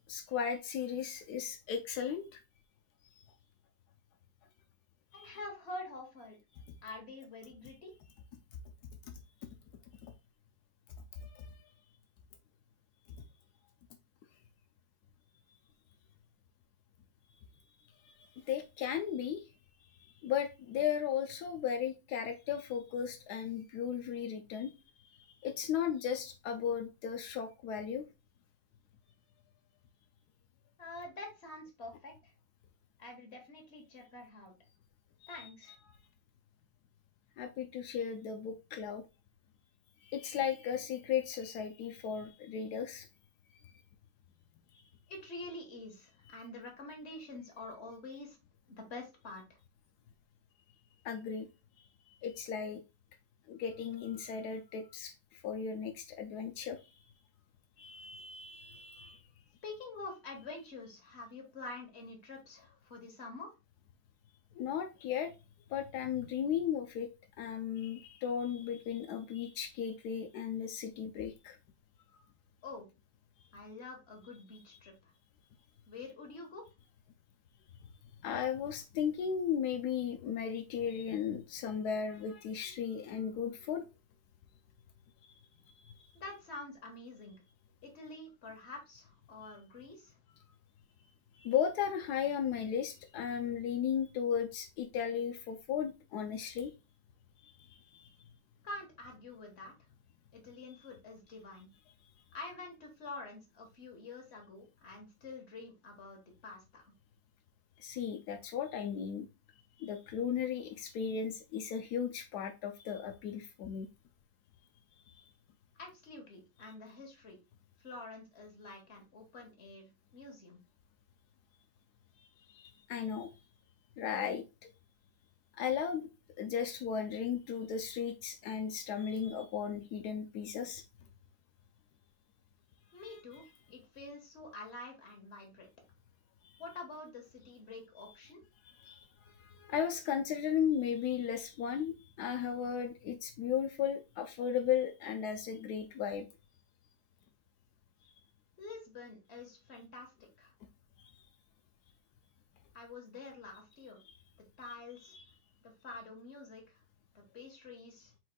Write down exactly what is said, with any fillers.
Squad series is excellent. I have heard of her. Are they very gritty? They can be, but they are also very character focused and beautifully written. It's not just about the shock value. Uh, that sounds perfect. I will definitely check her out. Thanks. Happy to share the book club. It's like a secret society for readers. It really is, and the recommendations are always the best part. Agreed. It's like getting insider tips for your next adventure. Speaking of adventures, have you planned any trips for the summer? Not yet, but I'm dreaming of it. I'm torn between a beach gateway and a city break. Oh, I love a good beach trip. Where would you go? I was thinking maybe Mediterranean somewhere with history and good food. That sounds amazing. Italy, perhaps, or Greece? Both are high on my list. I'm leaning towards Italy for food, honestly. Can't argue with that. Italian food is divine. I went to Florence a few years ago and still dream about the pasta. See, that's what I mean. The culinary experience is a huge part of the appeal for me. Absolutely, and the history. Florence is like an open air museum. I know, right? I love just wandering through the streets and stumbling upon hidden pieces. Me too, it feels so alive and vibrant. What about the city break option? I was considering maybe Lisbon. I have heard it's beautiful, affordable, and has a great vibe. Lisbon is fantastic. I was there last year. The tiles, the fado music, the pastries.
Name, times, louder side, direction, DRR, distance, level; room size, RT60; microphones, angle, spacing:
voice 1, 0.1-2.4 3.1-3.2 5.1-5.3 10.0-10.1 11.1-11.6 18.0-19.4 20.0-24.7 25.4-28.0 35.2-35.5 37.4-39.0 40.0-43.1 51.0-51.5 52.1-52.8 53.5-56.9 57.8-59.2 64.5-65.3 65.7-67.1 67.4-71.6 78.2-83.9 85.8-85.9 91.3-96.7 97.4-98.1 107.8-109.3 109.8-113.9 115.1-115.2 122.4-123.4 124.0-124.7 125.5-126.1 126.4-130.8 133.1-133.2 136.4-136.6 138.8-146.3 155.1-155.2, left 8 dB, 85° left, 7 dB, 0.8 m, -36 dB
voice 2, 5.1-6.4 6.8-7.9 30.8-32.3 33.0-34.5 35.3-35.7 45.1-48.4 48.7-49.4 59.6-63.6 72.6-72.9 73.5-74.9 75.9-76.7 86.1-87.4 87.8-90.1 98.6-99.7 100.3-101.7 102.3-106.8 115.7-117.4 117.8-120.6 132.9-133.4 133.7-135.7 136.6-138.4 148.6-150.5 152.7-154.0 154.6-155.1 155.6-156.8 157.1-158.1, left 2 dB, 35° left, 1 dB, 1.4 m, -47 dB
4.7 x 4.3 x 2.2 m, 0.27 s
omnidirectional pair, 2.2 m